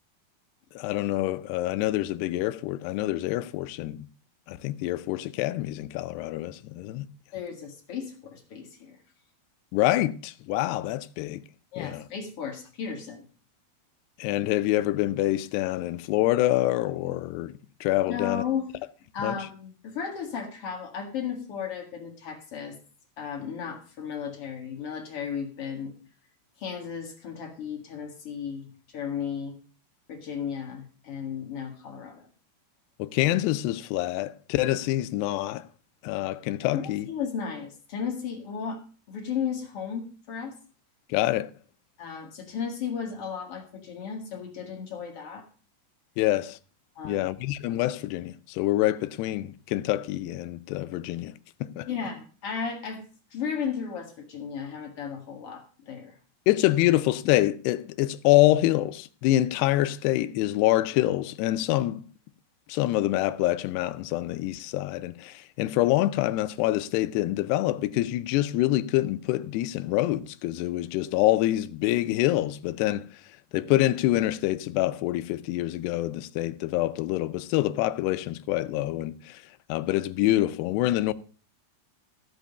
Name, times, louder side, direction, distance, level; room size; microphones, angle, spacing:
voice 1, 0.8-4.1 4.5-7.1 9.7-11.4 11.8-12.0 14.2-17.5 17.8-18.4 19.2-19.4 33.0-35.6 36.0-37.1 41.1-41.5 46.2-46.6 47.0-51.9 56.5-62.0 62.7-73.2 73.5-79.4 79.7-81.1, left 16 dB, 80° left, 2.7 m, -26 dB
voice 2, 7.3-9.0 11.7-13.3 18.1-18.7 19.1-22.8 23.2-25.9 26.6-29.6 30.1-32.3 36.7-40.6 42.0-45.4 47.0-47.3 51.9-53.0 53.3-56.1, left 7 dB, 45° left, 2.2 m, -34 dB
15.5 x 5.1 x 6.6 m
omnidirectional pair, 4.9 m